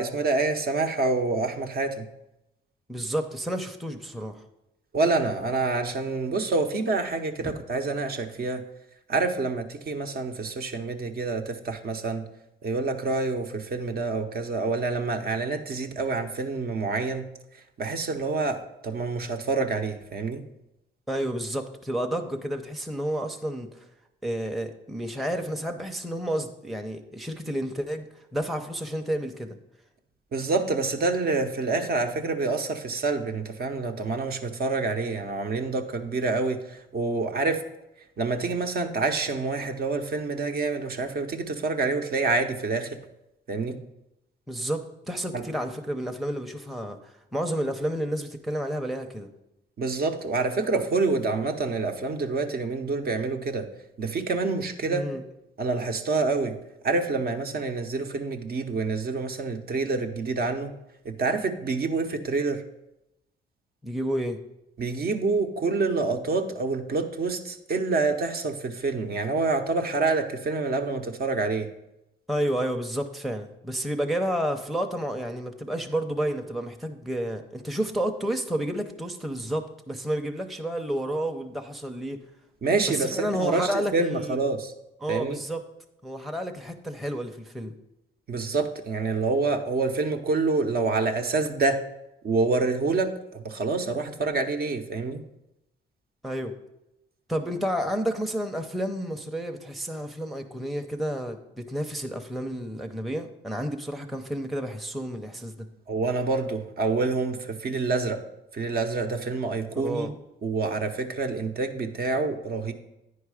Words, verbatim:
اسمه ده آية سماحة وأحمد حاتم. بالظبط، بس انا شفتوش بصراحه. ولا أنا أنا عشان بص، هو في بقى حاجة كده كنت عايز أناقشك فيها. عارف لما تيجي مثلا في السوشيال ميديا كده تفتح مثلا يقول لك رأيه في الفيلم ده أو كذا، أو ولا لما الإعلانات تزيد قوي عن فيلم معين، بحس اللي هو طب ما مش هتفرج عليه، فاهمني؟ ايوه بالظبط، بتبقى ضجه كده، بتحس ان هو اصلا آه، مش عارف، انا ساعات بحس ان هم قصد يعني شركه الانتاج دافعه فلوس عشان تعمل كده. بالظبط، بس ده اللي في الاخر على فكره بيأثر في السلب، انت فاهم؟ لا، طب ما انا مش متفرج عليه يعني، عاملين ضجه كبيره قوي. وعارف لما تيجي مثلا تعشم واحد اللي هو الفيلم ده جامد ومش عارف ايه، وتيجي تتفرج عليه وتلاقيه عادي في الاخر، فاهمني؟ بالظبط، بتحصل كتير على فكره من الافلام اللي بشوفها. معظم الافلام اللي الناس بتتكلم عليها بلاقيها كده. بالظبط. وعلى فكره في هوليوود عامه الافلام دلوقتي اليومين دول بيعملوا كده. ده في كمان مشكله امم. انا لاحظتها قوي. عارف لما مثلا ينزلوا فيلم جديد وينزلوا مثلا التريلر الجديد عنه، انت عارف بيجيبوا ايه في التريلر؟ يجيبوا ايه؟ بيجيبوا كل اللقطات او البلوت تويست اللي هتحصل في الفيلم، يعني هو يعتبر حرق لك الفيلم من قبل ما تتفرج عليه. ايوه ايوه بالظبط فعلا، بس بيبقى جايبها في لقطه مع... يعني ما بتبقاش برضو باينه، بتبقى محتاج آه، انت شفت اه التويست، هو بيجيب لك التويست بالظبط، بس ما بيجيبلكش بقى اللي وراه وده حصل ليه. ماشي، بس بس انت فعلا هو خرجت حرق لك الفيلم ال... خلاص، اه فاهمني؟ بالظبط، هو حرق لك الحته الحلوه اللي في الفيلم. بالظبط، يعني اللي هو هو الفيلم كله لو على اساس ده ووريهولك، طب خلاص اروح اتفرج عليه ليه، فاهمني؟ ايوه. طب انت عندك مثلا افلام مصريه بتحسها افلام ايقونيه كده بتنافس الافلام الاجنبيه؟ انا عندي بصراحه كام فيلم كده بحسهم الاحساس ده. هو انا برضو اولهم في الفيل الازرق. الفيل الازرق ده فيلم ايقوني، اه وعلى فكرة الانتاج بتاعه رهيب.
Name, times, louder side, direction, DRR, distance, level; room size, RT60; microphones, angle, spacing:
voice 1, 0.0-2.1 4.9-8.6 9.1-12.3 12.6-17.3 17.8-20.4 30.3-37.6 38.2-43.0 43.5-43.8 45.3-45.4 49.8-53.7 54.0-55.0 55.6-56.6 56.8-60.7 61.0-62.6 64.8-71.7 82.6-84.7 85.1-85.4 88.3-91.8 92.2-95.2 105.9-108.2 108.5-110.1 110.4-112.7, right 3 dB, 50° right, 5 dB, 0.8 m, -27 dB
voice 2, 2.9-4.4 7.4-7.6 21.1-23.9 24.2-29.6 44.5-49.3 54.9-55.2 63.8-64.4 72.3-82.2 82.9-84.4 85.0-85.6 86.0-87.7 96.2-96.5 97.3-105.7 109.8-110.1, right 1 dB, ahead, 4 dB, 0.6 m, -30 dB
9.6 x 4.7 x 4.8 m, 0.91 s
cardioid pair, 90°, 20 cm